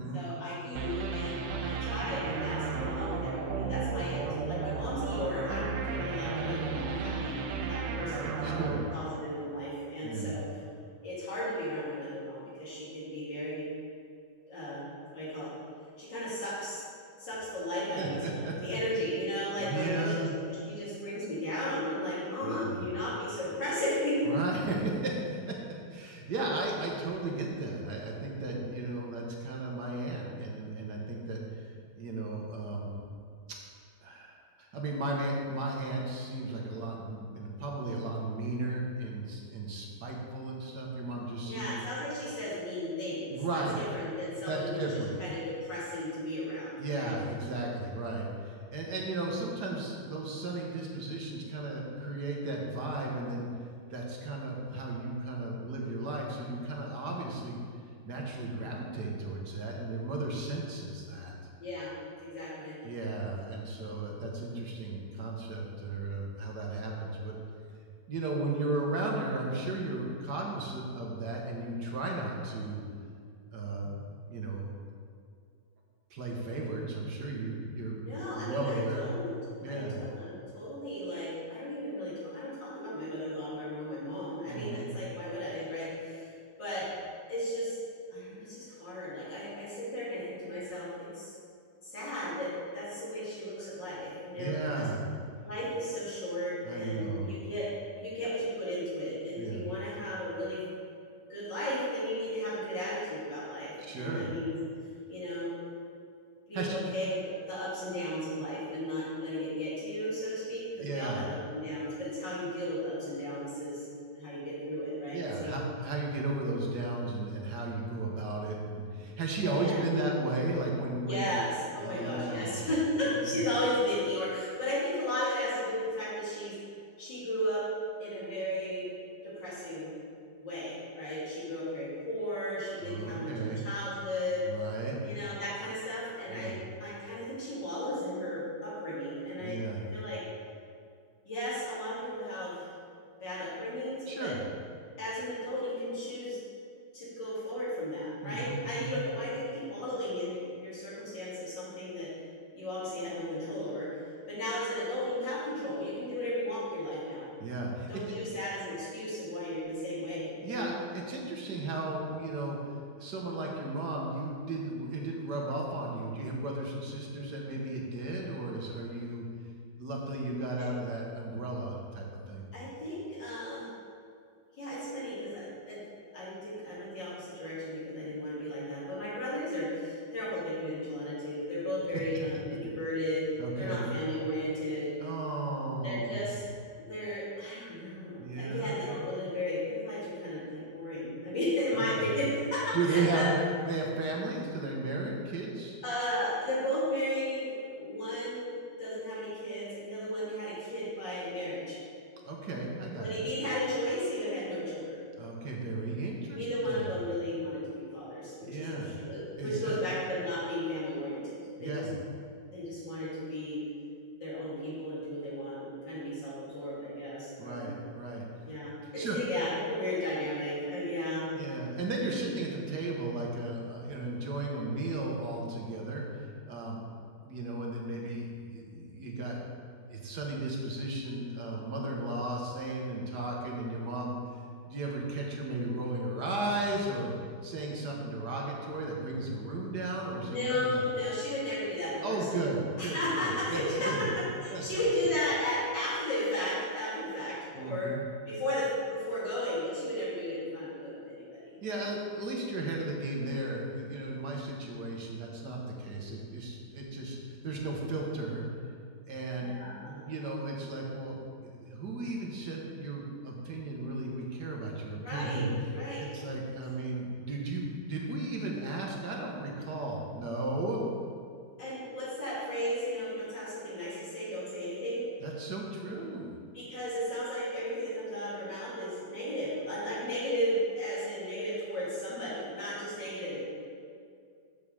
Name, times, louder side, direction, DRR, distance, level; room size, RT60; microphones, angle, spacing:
voice 1, 0.1-8.7 8.9-10.4 11.0-13.6 14.5-14.8 15.1-15.5 16.0-16.8 17.2-18.2 18.6-20.3 20.6-24.2 41.4-47.1 61.6-61.9 62.2-62.8 78.0-79.4 79.7-86.3 86.6-86.8 87.3-87.8 88.1-91.3 91.8-94.8 95.4-97.7 97.9-100.6 101.3-104.5 105.1-105.5 106.5-107.2 107.5-113.9 114.2-115.6 119.6-120.0 121.0-126.5 127.0-127.6 128.0-128.9 129.3-129.9 130.4-133.3 133.6-134.4 135.0-140.2 141.2-142.7 143.2-144.3 145.0-146.4 146.9-152.1 152.5-154.0 154.3-157.3 157.9-160.7 172.5-173.7 174.6-175.8 176.1-184.9 185.8-186.4 186.8-193.4 195.8-201.8 203.0-205.0 206.3-211.9 212.5-213.6 214.2-217.7 218.5-221.2 240.3-242.5 242.8-244.1 244.4-247.9 248.3-251.8 259.3-260.0 265.0-266.1 271.6-275.0 276.5-283.4, left 1 dB, 85° left, -10 dB, 3.1 m, -35 dB
sound 1, 0.8-9.8, right 5 dB, 85° right, 1.3 m, -34 dB
voice 2, 8.4-8.8 10.0-10.3 18.0-18.5 19.6-20.3 22.4-22.8 24.2-25.6 25.9-31.7 32.0-32.9 34.0-41.7 43.3-43.8 44.4-45.1 46.8-53.5 53.9-57.6 58.0-61.3 62.8-67.3 68.1-72.8 73.5-74.0 74.3-74.7 76.1-79.1 79.6-80.0 84.5-84.9 94.4-95.0 96.6-97.3 99.4-99.6 103.8-104.3 106.5-106.8 110.8-111.2 115.1-121.3 121.8-122.7 123.0-123.4 132.8-133.6 134.5-135.0 136.3-136.5 139.4-139.8 144.1-144.4 148.2-149.0 157.4-158.0 160.4-162.6 162.9-169.2 169.8-172.5 183.4-183.9 185.0-186.3 188.2-188.9 191.7-192.2 192.7-193.3 193.6-195.8 202.2-203.3 205.2-206.9 208.4-208.9 209.4-209.8 211.6-211.9 217.4-218.2 218.8-219.2 221.3-226.0 226.5-226.8 227.2-229.4 229.7-234.2 234.7-237.1 237.4-240.8 242.0-244.0 244.5-244.8 247.5-248.0 251.6-257.2 257.4-258.4 259.1-259.5 259.8-265.5 266.0-270.8 275.2-276.3, right 2 dB, 70° right, 0 dB, 1.8 m, -35 dB
6.5 x 5.4 x 6.9 m, 2.2 s
omnidirectional pair, 1.9 m